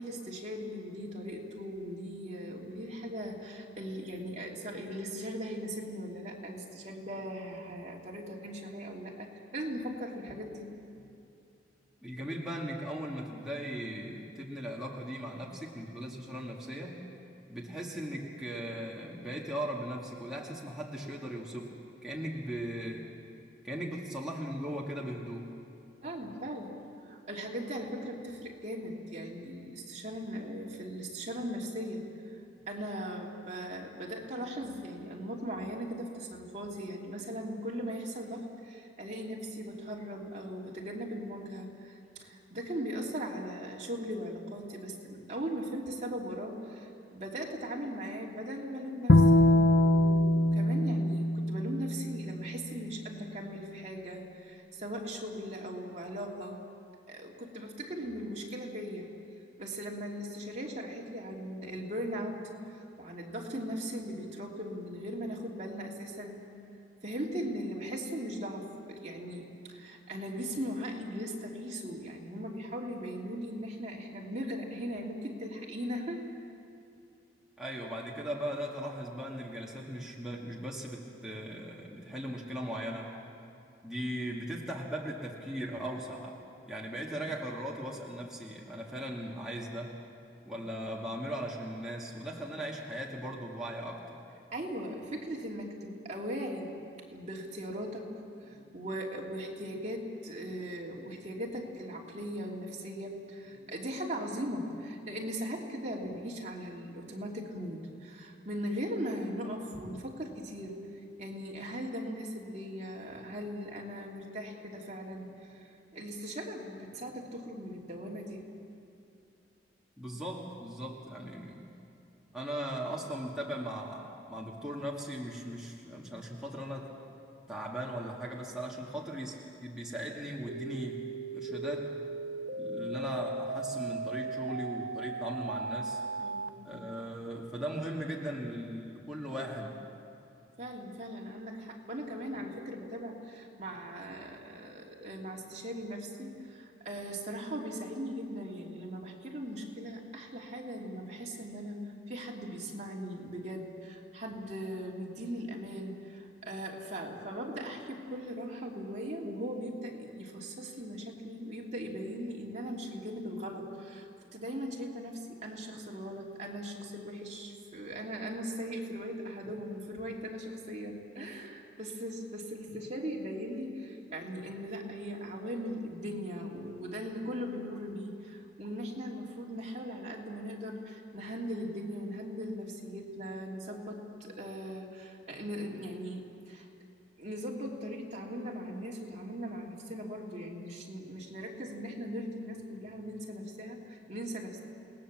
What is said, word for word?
الاستشاري وليه طريقته وليه وليه الحاجة ال يعني سواء الاستشاري ده هيناسبني والّا لأ، الاستشاري ده ه طريقته هتمشي معايا أو لأ، لازم نفكّر في الحاجات دي. الجميل بقى إنِّك أول ما تبدئي تبني العلاقة دي مع نفسِك من خلال الاستشارة النفسية، بتحسّي إنِّك بقيتِ أقرب لنفسِك، وده إحساس ما حدش يقدر يوصفه، كإنِّك ب كإنِّك بتتصلّحي من جوّه كده بهدوء. فعلًا، فعلًا. الحاجات دي على فكرة بتفرق جامد، يعني الاستشارة الن في الاستشارة النفسية أنا ب بدأت ألاحظ يعني أنماط معيّنة كده في تصرفاتي، يعني مثلًا كل ما يحصل ضغط ألاقي نفسي باتهرب أو باتجنب المواجهة، ده كان بيأثّر على شغلي وعلاقاتي، بس أول ما فهمت السبب وراه بدأت أتعامل معاه بدل ما ألوم نفسي، وكمان يعني كنت بالوم نفسي لمّا أحس إني مش قادرة أكمّل في حاجة، سواء شغل أو علاقة. آآ كنت بافتكر إن المشكلة فيّا، بس لمّا الاستشارية شرحت لي عن الburnout وعن الضغط النفسي اللي بيتراكم من غير ما ناخد بالنا أساسًا، فهمت إن اللي باحسه مش ضعف، يعني أنا جسمي وعقلي بيستغيثوا، يعني هُم بيحاولوا يبينوا لي إن إحنا إحنا بنغرق هنا، ممكن تلحقينا؟ أيوه، بعد كده بقى بدأت ألاحظ بقى إن الجلسات مش ب مش بس بت بتحل مشكلة معيّنة، دي بتفتح باب للتفكير أوسع، يعني بقيت أراجع قراراتي وأسأل نفسي أنا فعلًا عايز ده والّا باعمله علشان الناس؟ وده خلّاني أعيش حياتي برضه بوعي أكتر. أيوه، فكرة إنك تبقى واعي باختياراتك و واحتياجات آآ واحتياجاتك العقلية والنفسية، دي حاجة عظيمة، لإن ساعات كده بنعيش على الautomatic mode من غير ما نقف ونفكّر كتير، يعني هل ده مناسب ليّا، هل أنا مرتاح كده فعلًا؟ الاستشارة بتساعدك تخرج من الدوامة دي. بالضبط، بالضبط، يعني أنا أصلًا متابع مع مع دكتور نفسي مش مش مش علشان خاطر أنا تعبان والّا حاجة، بس علشان خاطر يس بيساعدني ويدّيني إرشادات اللي أنا أحسّن من طريقة شغلي وطريقة تعاملي مع الناس، آه. آآ، فده مهم جدًا لكل واحد. فعلًا، فعلًا عندك حق، وأنا كمان على فكرة باتابع مع آآ مع استشاري نفسي، آآ الصراحة هو بيساعدني جدًا، يعني لمّا باحكي له المشكلة أحلى حاجة لمّا باحس إن أنا في حد بيسمعني بجد، حد مدّيني الأمان، آآ ف فبابدأ أحكي بكل راحة جوايا، وهو بيبدأ يفصّص لي مشاكلي، ويبدأ يبيّن لي إن أنا مش الجانب الغلط، كنت دايمًا شايفة نفسي أنا الشخص الغلط، أنا الشخص الوِحِش، ف أنا أنا السيء في رواية أحدهم وفي روايتي أنا شخصيًا. بس بس الاستشاري بيّن لي يعني إن لأ، هي عوامل الدنيا وده اللي كُلّه بيمُر بيه، وإن إحنا المفروض نحاول على قد ما نقدر نهندل الدنيا ونهندل نفسيتنا، نضبّط آآ ن يعني نضبّط طريقة تعاملنا مع الناس وتعاملنا مع نفسنا برضه، يعني مش مش نركّز إن إحنا نرضي الناس كُلّها وننسى نفسها ننسى نفسنا.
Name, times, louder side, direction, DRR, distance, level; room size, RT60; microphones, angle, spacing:
voice 1, 0.0-11.1 26.0-26.7 27.0-32.3 32.7-56.6 57.1-59.1 59.6-66.4 67.0-76.2 94.5-96.8 97.1-98.1 98.4-110.8 111.2-118.4 136.2-136.9 140.6-186.7 187.2-194.6, equal, 40° right, -2 dB, 3.0 m, -39 dB
voice 2, 12.0-17.0 17.5-23.1 23.6-25.5 77.6-83.1 83.8-86.4 86.7-90.0 90.4-94.2 120.0-121.7 122.3-127.0 127.5-131.1 131.3-132.0 132.6-136.0 136.6-139.8, equal, 5° right, -4 dB, 2.1 m, -38 dB
Bowed string instrument, 49.1-52.4, left 1 dB, 65° left, 0.9 m, -23 dB
sound 1, 130.5-136.5, right 3 dB, 85° right, 0.8 m, -37 dB
28.0 x 19.5 x 7.5 m, 2.6 s
head